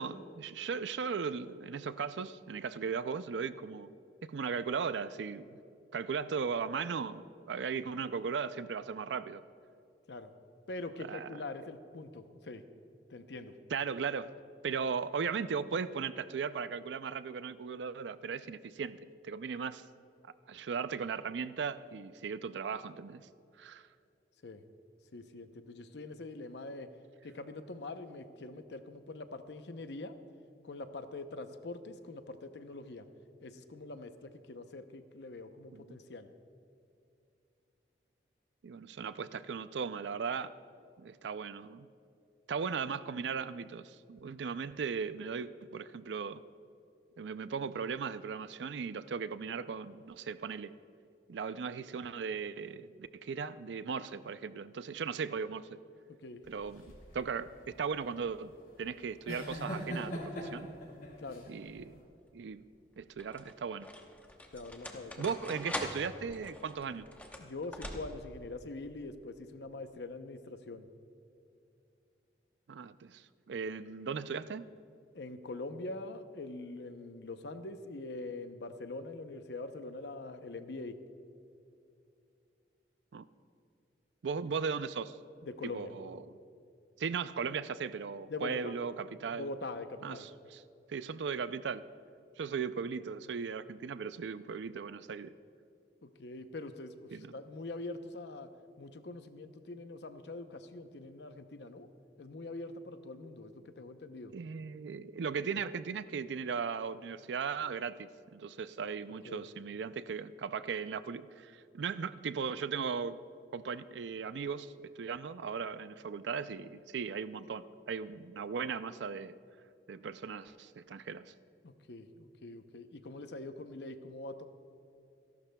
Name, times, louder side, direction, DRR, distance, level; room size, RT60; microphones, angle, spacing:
voice 1, 0.0-3.9 4.2-5.6 5.9-9.4 11.1-11.3 13.7-14.3 14.6-19.8 20.5-23.3 23.6-23.8 35.7-36.0 38.6-40.5 41.0-41.9 42.5-46.4 47.2-50.7 51.3-55.8 56.5-58.5 58.8-60.7 61.5-62.0 62.3-62.6 63.0-63.9 65.2-67.1 72.7-74.7 83.1-83.2 84.2-85.2 85.6-86.2 87.0-89.5 90.0-90.6 90.9-91.9 92.4-95.3 97.1-97.3 104.3-113.2 113.5-119.3 119.9-121.3, right 6 dB, 85° right, 14 dB, 0.4 m, -37 dB
voice 2, 10.7-12.6 13.1-13.6 24.4-24.6 25.1-26.9 27.2-30.1 30.6-33.1 33.4-36.3 56.2-56.4 61.2-61.5 64.5-65.3 67.4-70.9 75.1-81.0 85.4-85.9 88.3-88.7 89.3-90.3 96.0-98.5 98.8-101.9 102.2-104.3 109.2-109.5 121.6-124.4, left 2 dB, 75° left, 9 dB, 0.7 m, -43 dB
sound 1, 56.4-62.0, equal, 55° left, 3.7 m, -43 dB
sound 2, 61.6-62.1 63.0-68.5, left 1 dB, 10° left, 0.9 m, -44 dB
27.0 x 12.0 x 2.3 m, 2.6 s
head